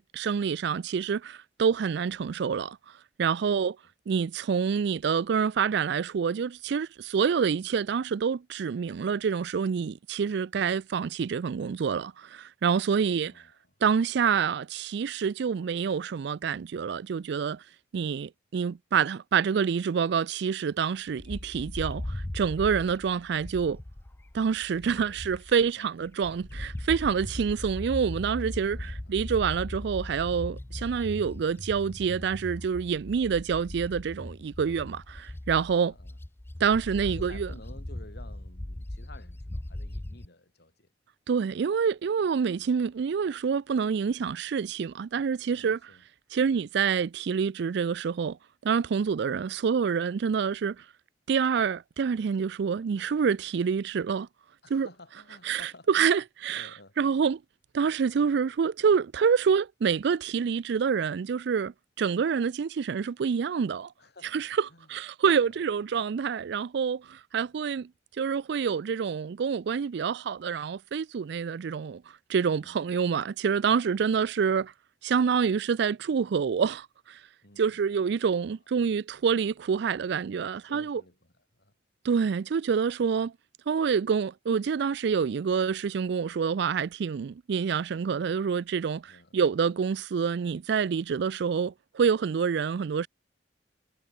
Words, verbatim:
生理上其实都很难承受了。然后你从你的个人发展来说，就其实所有的一切当时都指明了这种时候你其实该放弃这份工作了。然后所以当下其实就没有什么感觉了，就觉得你你把它把这个离职报告其实当时一提交，整个人的状态就当时真的是非常的状非常的轻松。因为我们当时其实离职完了之后，还要相当于有个交接，但是就是隐秘的交接的这种一个月嘛。然后当时那一个月，还不能就是让其他人知道，还得隐秘的交接。对，因为因为我美其名因为说不能影响士气嘛，但是其实是。其实你在提离职这个时候，当时同组的人，所有人真的是第二第二天就说你是不是提离职了？就是对，嗯然后当时就是说，就是他是说每个提离职的人，就是整个人的精气神是不一样的，就是会有这种状态，然后还会就是会有这种跟我关系比较好的，然后非组内的这种这种朋友嘛，其实当时真的是相当于是在祝贺我，就嗯，是有一种终于脱离苦海的感觉。他就终于脱离苦海了。对，就觉得说他会跟我我记得当时有一个师兄跟我说的话还挺印象深刻，他就说这种嗯。有的公司你在离职的时候会有很多人很多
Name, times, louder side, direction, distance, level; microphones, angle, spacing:
voice 1, 0.0-2.8 3.2-3.8 4.1-13.3 13.8-17.6 17.9-23.8 24.3-35.9 36.6-37.5 41.3-45.9 46.3-48.4 48.6-50.8 51.3-54.3 54.7-54.9 55.5-56.7 57.0-57.4 57.7-63.9 64.3-64.5 64.9-67.9 68.2-72.0 72.3-74.7 75.0-77.2 77.6-81.0 82.0-83.3 83.7-93.1, right 6 dB, 65° right, 0.4 m, -27 dB
voice 2, 3.4-3.9 13.1-13.7 24.8-25.9 28.5-29.1 34.6-34.8 35.8-36.2 37.0-40.9 45.5-46.0 46.4-46.6 54.6-56.1 56.6-57.0 64.0-64.9 65.2-65.9 67.4-67.6 72.5-72.8 77.4-77.9 78.7-78.9 80.5-81.7 89.1-89.3, left 2 dB, 60° left, 7.6 m, -54 dB
Bird, 21.2-25.7 26.0-40.2, left 1 dB, 15° left, 0.4 m, -39 dB
head